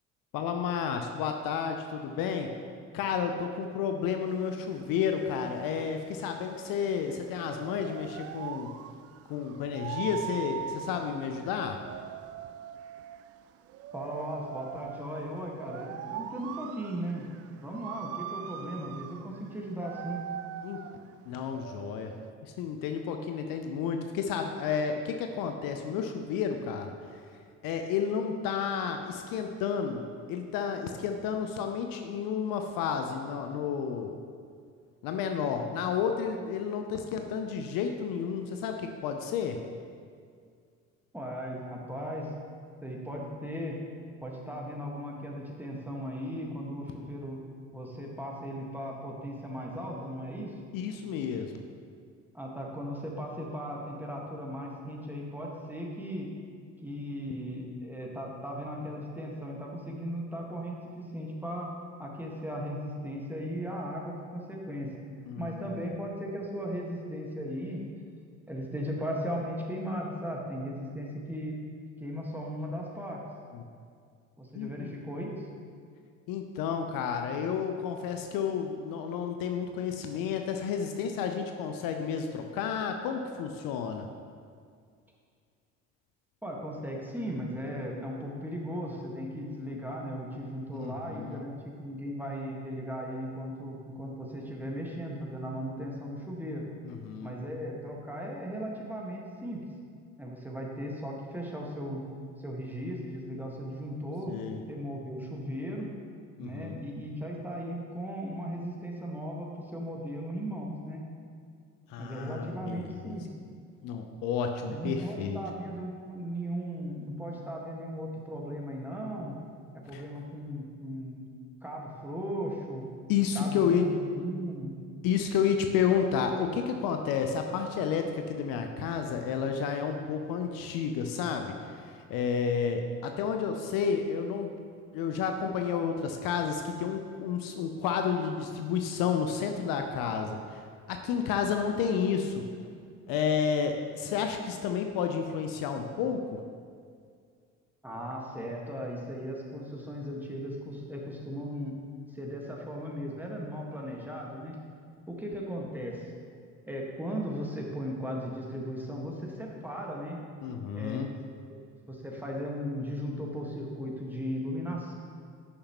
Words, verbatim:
Fala, Márcio, boa tarde, tudo bem? Cara, eu tô com um problema no meu chuveiro, cara. É, fiquei sabendo que você, você tem as manhas de mexer com, com, com energia, você, você sabe me ajudar? Fala, Wallace, boa tarde. Olha, oi, cara. Eu entendo um pouquinho, né? Vamos lá, o que que é o problema? Às vezes eu consigo te ajudar sim. Não, joia. Isso entende um pouquinho, não entende muito. Fiquei sabendo, é, o que que acontece? O meu chuveiro, cara, é, ele não tá esquentando. Ele tá esquentando somente em uma fase, no, no- na menor. Na outra, ele, ele não tá esquentando de jeito nenhum. Você sabe o que que pode ser? Uai, rapaz, isso aí pode ter, pode estar havendo alguma queda de tensão aí, quando o chuveiro você passa ele para potência mais alta, não é isso? Isso mesmo. Ah, tá. Quando você passa para a temperatura mais quente aí, pode ser que, que é, tá, tá havendo uma queda de tensão e tá conseguindo não tá corrente suficiente para aquecer a resistência e a água por consequência. Mas também pode ser que a sua resistência aí ela esteja parcialmente queimada, sabe? Tem resistência que queima só uma das partes. Você já verificou isso? Então, cara, eu confesso que eu não, não tenho muito conhecimento. Essa resistência a gente consegue mesmo trocar? Como que funciona? Pô, consegue sim, mas é, é um pouco perigoso. Você tem que desligar, né, o disjuntor lá e garantir que ninguém vai desligar ele enquanto, enquanto você estiver mexendo, fazendo a manutenção do chuveiro. Mas é, trocar é relativamente simples. Né? Você vai ter só que fechar o seu, seu registro, desligar o seu disjuntor, Sei. remover o chuveiro, né? E, e já está aí com uma resistência nova para o seu modelo em mãos, né? Mas é Ah, relativamente beleza. simples. Não, ótimo, Não pode estar perfeito. havendo nenhum, não pode estar havendo nenhum outro problema aí não. É problema com, com cabo frouxo, Isso que cabo eu ia, solto. isso que eu ia te perguntar. O que que acontece? A parte elétrica aqui da minha casa, ela já é um pouco antiga, sabe? É, até onde eu sei, eu não, eu já acompanhei outras casas que tem um, um, um quadro de distribuição no centro da casa. Aqui em casa não tem isso. É, você acha que isso também pode influenciar um pouco? Ah, certo. Ah, isso aí as construções antigas cos- eh, costumam ser dessa forma mesmo. Era mal planejado, né? O que que acontece? É, quando você põe um quadro de distribuição, você separa, né? É, Uhum. você faz um disjuntor por circuito de iluminação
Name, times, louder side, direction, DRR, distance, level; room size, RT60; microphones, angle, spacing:
voice 1, 0.3-2.5 2.9-8.7 9.3-11.8 20.6-20.8 21.3-22.1 22.4-27.2 27.6-34.2 35.0-39.6 50.7-51.5 65.3-65.9 73.5-73.6 74.5-74.9 76.3-84.1 90.8-91.5 96.8-97.4 104.3-104.6 106.4-106.8 111.9-113.2 113.8-115.4 119.9-120.0 123.1-123.9 125.0-134.5 134.9-142.5 143.1-146.4 160.4-161.1, left 7 dB, 60° left, 5 dB, 0.7 m, -31 dB
sound 1, 4.3-22.3, right 10 dB, 40° right, 0.4 m, -42 dB
voice 2, 13.9-17.3 17.6-20.2 41.1-42.3 42.8-43.8 44.2-47.4 47.7-50.5 52.3-56.3 56.8-61.7 62.0-64.9 65.4-67.8 68.5-71.6 72.0-73.2 74.4-75.4 86.4-96.7 97.2-99.6 100.2-102.0 102.4-104.4 104.7-105.9 106.4-111.0 112.0-113.3 114.7-119.4 119.8-121.2 121.6-122.9 123.3-123.8 124.1-124.7 147.8-151.8 152.1-154.6 155.1-156.0 156.7-160.2 160.7-161.0 161.5-161.6 161.9-165.0, equal, 5° right, -2 dB, 1.7 m, -37 dB
10.5 x 6.6 x 3.1 m, 2.2 s
hypercardioid pair, 60°, 39 cm